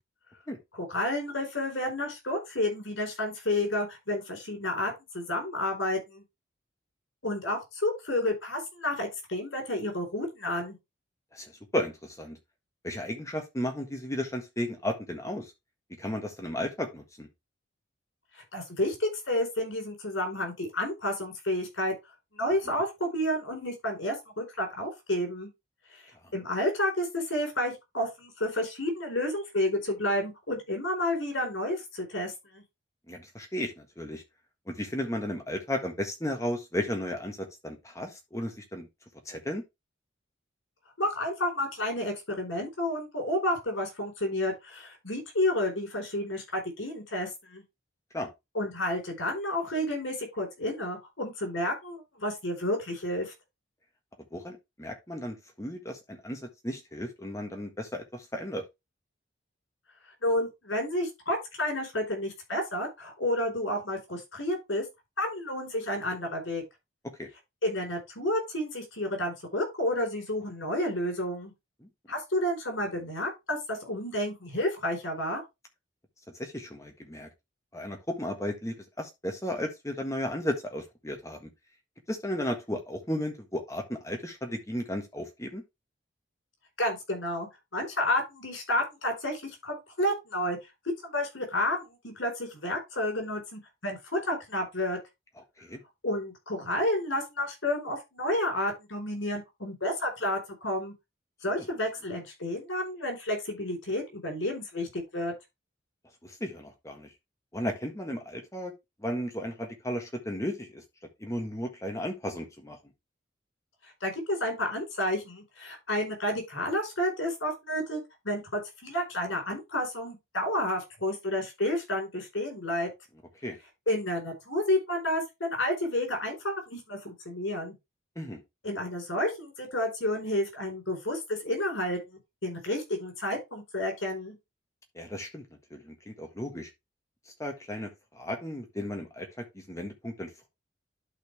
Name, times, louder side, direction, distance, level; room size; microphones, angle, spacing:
voice 1, 0.7-6.2 7.2-10.8 18.5-21.9 22.3-25.5 26.3-32.6 41.0-47.6 48.5-53.3 60.2-64.8 65.2-66.6 67.6-71.5 72.1-75.4 86.8-90.6 91.0-95.0 96.0-100.9 101.4-105.3 114.0-118.0 118.2-122.9 123.9-127.7 128.6-134.3, left 1 dB, 80° left, 4.4 m, -30 dB
voice 2, 11.3-12.4 12.8-15.5 16.0-17.3 33.1-34.2 34.7-38.9 39.2-39.6 48.1-48.3 54.3-58.6 67.2-67.3 71.8-71.9 76.4-77.3 77.7-81.5 82.1-85.6 95.4-95.8 106.2-107.1 107.5-108.7 109.0-110.8 111.2-112.8 123.4-123.6 128.1-128.4 134.9-135.4 135.7-136.7 137.4-140.5, left 1 dB, 15° left, 1.5 m, -34 dB
11.5 x 4.4 x 3.4 m
head